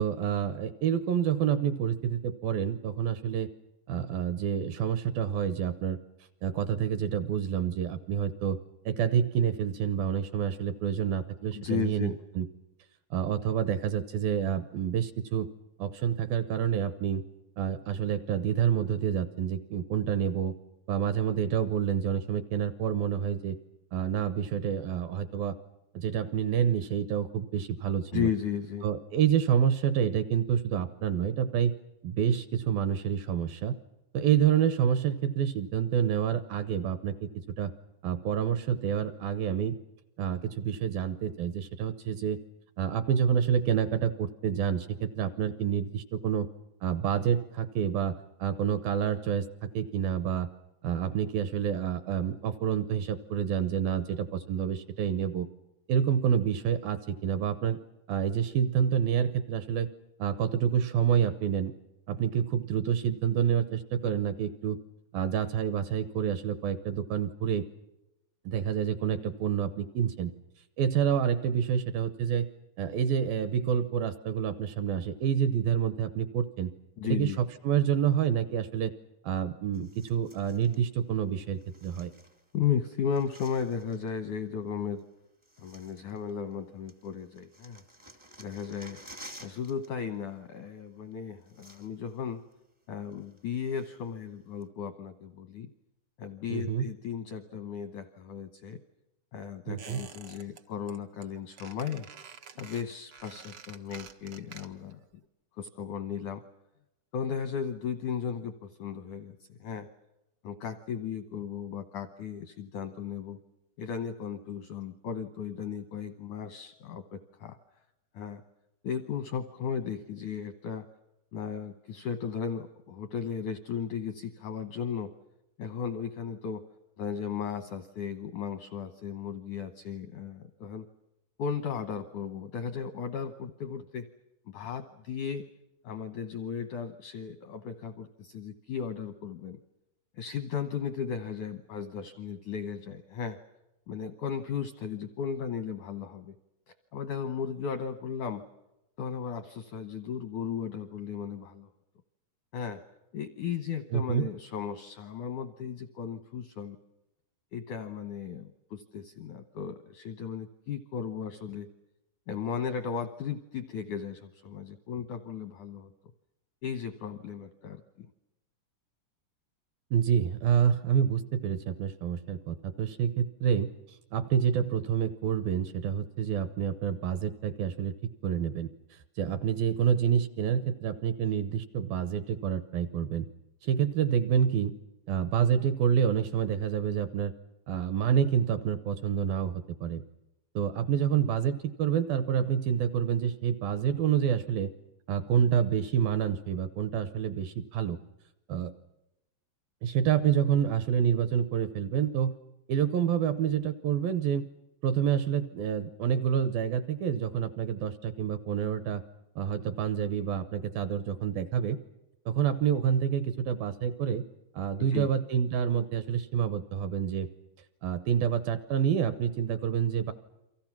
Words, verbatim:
তো আ এ এরকম যখন আপনি পরিস্থিতিতে পড়েন, তখন আসলে আ আ যে সমস্যাটা হয় যে আপনার আ কথা থেকে যেটা বুঝলাম যে আপনি হয়তো একাধিক কিনে ফেলছেন বা অনেক সময় আসলে প্রয়োজন না থাকলেও জি, সেটা নিয়ে জি। নিচ্ছেন। আ অথবা দেখা যাচ্ছে যে আ উম বেশ কিছু অপশন থাকার কারণে আপনি আ আসলে একটা দ্বিধার মধ্য দিয়ে যাচ্ছেন যে কি কোনটা নেবো? বা মাঝে মধ্যে এটাও বললেন যে অনেক সময় কেনার পর মনে হয় যে আ না বিষয়টা আ হয়তোবা যেটা আপনি নেননি সেইটাও খুব বেশি ভালো জি, ছিল। জি, জি। তো এই যে সমস্যাটা এটা কিন্তু শুধু আপনার নয়, এটা প্রায় বেশ কিছু মানুষেরই সমস্যা। তো এই ধরনের সমস্যার ক্ষেত্রে সিদ্ধান্ত নেওয়ার আগে বা আপনাকে কিছুটা আ পরামর্শ দেওয়ার আগে আমি আ কিছু বিষয় জানতে চাই যে সেটা হচ্ছে যে আ আপনি যখন আসলে কেনাকাটা করতে যান সেক্ষেত্রে আপনার কি নির্দিষ্ট কোনো আ বাজেট থাকে বা আ কোনো কালার চয়েস থাকে কিনা? বা আ আপনি কি আসলে আ আম অফুরন্ত হিসাব করে যান যে না যেটা পছন্দ হবে সেটাই নেব? এরকম কোনো বিষয় আছে কিনা? বা আপনার আ এই যে সিদ্ধান্ত নেয়ার ক্ষেত্রে আসলে আ কতটুকু সময় আপনি নেন? আপনি কি খুব দ্রুত সিদ্ধান্ত নেওয়ার চেষ্টা করেন? নাকি একটু আ যাচাই বাছাই করে আসলে কয়েকটা দোকান ঘুরে দেখা যায় যে কোনো একটা পণ্য আপনি কিনছেন। এছাড়াও আরেকটা বিষয় সেটা হচ্ছে যে আ এই যে অ্যা বিকল্প রাস্তাগুলো আপনার সামনে আসে, এই যে দ্বিধার মধ্যে আপনি পড়ছেন, জি, এটা কি জি। সবসময়ের জন্য হয় নাকি আসলে আ উম কিছু আ নির্দিষ্ট কোনো বিষয়ের ক্ষেত্রে হয়? মেক্সিমাম সময় দেখা যায় যে এই রকমের আ মানে ঝামেলার মধ্যে আমি পড়ে যাই, হ্যাঁ? দেখা যায় আ শুধু তাই না, অ্যা মানে আ আমি যখন আ বিয়ের সময়ের গল্প আপনাকে বলি। আ হু, হু, বিয়েতে তিন চার টা মেয়ে দেখা হয়েছে। আ হু, দেখা হু, গেছে যে করোনাকালীন সময়ে আ বেশ পাঁচ সাত টা মেয়েকে আমরা খোঁজখবর নিলাম। তখন দেখা যায় যে দুই তিন জনকে পছন্দ হয়ে গেছে, হ্যাঁ? উম কাকে বিয়ে করব বা কাকে সিদ্ধান্ত নেব এটা নিয়ে কনফিউশন। পরে তো এটা নিয়ে কয়েক মাস অপেক্ষা, হ্যাঁ? তো এরকম সবসময় দেখি যে একটা আ কিছু একটা ধরেন হোটেলে রেস্টুরেন্টে গেছি খাওয়ার জন্য। এখন ওইখানে তো ধরেন যে মাছ আছে, গু মাংস আছে, মুরগি আছে। আ তখন কোনটা অর্ডার করব? দেখা যায় অর্ডার করতে, করতে ভাত দিয়ে আমাদের যে ওয়েটার সে অপেক্ষা করতেছে যে কি অর্ডার করবেন। এ সিদ্ধান্ত নিতে দেখা যায় পাঁচ দশ মিনিট লেগে যায়। হ্যাঁ? মানে কনফিউজ থাকি যে কোনটা নিলে ভালো হবে। আবার দেখো মুরগি অর্ডার করলাম, তখন আবার আফসোস হয় যে দূর গরু অর্ডার করলেই মানে ভালো হতো। হ্যাঁ? এ এই যে হু, একটা হু। মানে সমস্যা আমার মধ্যে এই যে কনফিউশন এটা মানে বুঝতেছি না। তো সেটা মানে কি করব আসলে? এ মনের একটা অতৃপ্তি থেকে যায় সবসময় যে কোনটা করলে ভালো হতো। এই যে প্রবলেম একটা আরকি। জি, আহ আমি বুঝতে পেরেছি আপনার সমস্যার কথা। তো সেক্ষেত্রে আপনি যেটা প্রথম এ করবেন সেটা হচ্ছে যে আপনি আপনার বাজেটটাকে আসলে ঠিক করে নেবেন। যে আপনি যে কোনো জিনিস কেনার ক্ষেত্রে আপনি একটা নির্দিষ্ট বাজেটে করার ট্রাই করবেন। সেক্ষেত্রে দেখবেন কি আ বাজেটে করলে অনেক সময় দেখা যাবে যে আপনার আ মানে কিন্তু আপনার পছন্দ নাও হতে পারে। তো আপনি যখন বাজেট ঠিক করবেন তারপরে আপনি চিন্তা করবেন যে সেই বাজেট অনুযায়ী আসলে আ কোনটা বেশি মানানসই বা কোনটা আসলে বেশি ভালো। আ সেটা আপনি যখন আসলে নির্বাচন করে ফেলবেন, তো এরকমভাবে আপনি যেটা করবেন যে, প্রথম এ আসলে অ্যা অনেকগুলো জায়গা থেকে যখন আপনাকে দশ টা কিংবা পনেরো টা আ হয়তো পাঞ্জাবি বা আপনাকে চাদর যখন দেখাবে, তখন আপনি ওখান থেকে কিছুটা বাছাই করে আ দুই জি, টা বা তিন টার মধ্যে আসলে সীমাবদ্ধ হবেন যে, আ তিন টা বা চার টা নিয়ে আপনি চিন্তা করবেন যে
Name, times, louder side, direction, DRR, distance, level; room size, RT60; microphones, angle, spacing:
voice 1, 0.0-3.5 3.9-6.0 6.4-8.6 8.9-12.5 13.1-15.5 15.8-17.2 17.6-20.5 20.9-23.6 23.9-25.6 25.9-28.3 28.8-31.7 32.0-33.8 34.1-37.3 37.6-37.7 38.0-39.8 40.2-42.4 42.8-46.5 46.8-50.5 50.8-55.5 55.9-57.8 58.1-59.9 60.2-61.7 62.1-64.8 65.1-67.6 68.5-70.3 70.8-72.5 72.8-76.7 77.1-78.9 79.2-82.1 96.5-96.9 99.7-100.1 153.9-154.3 169.9-177.9 178.2-183.3 183.6-184.7 185.1-187.3 187.7-190.0 190.6-194.7 195.1-198.0 198.5-198.7 199.8-202.3 202.7-204.5 204.8-209.0 209.4-211.8 212.3-214.2 214.5-217.3 217.8-220.1, right 8 dB, 70° right, 12 dB, 2.3 m, -28 dB
voice 2, 11.5-12.2 28.1-28.9 77.0-77.4 82.5-85.0 85.6-87.8 88.4-89.0 89.4-92.4 92.9-95.7 96.2-98.8 99.3-102.1 102.6-105.0 105.5-106.4 107.1-109.9 110.4-113.4 113.8-117.6 118.1-118.4 118.8-120.9 121.3-125.1 125.6-126.6 127.0-130.9 131.4-134.1 134.5-135.5 135.8-139.6 140.2-143.4 143.9-146.4 146.7-148.4 149.0-151.7 152.5-152.8 153.1-156.8 157.5-161.7 162.3-165.9 166.6-168.1 214.8-215.1, left 7 dB, 75° left, 9 dB, 1.8 m, -35 dB
sound 1, 79.7-80.8 81.6-82.7 82.9-84.2 85.0-85.1 85.4-86.6 86.9-89.9 90.1-90.4 91.1-91.2 91.4-92.2 92.5-92.6 93.1-94.1 94.6-94.7, right 1 dB, 25° right, 0.5 m, -53 dB
Squeak, 99.8-100.6 100.9-101.3 101.6-105.0 105.2-105.3, right 7 dB, 90° right, 1.2 m, -49 dB
29.5 x 24.0 x 6.0 m, 0.93 s
omnidirectional pair, 5.0 m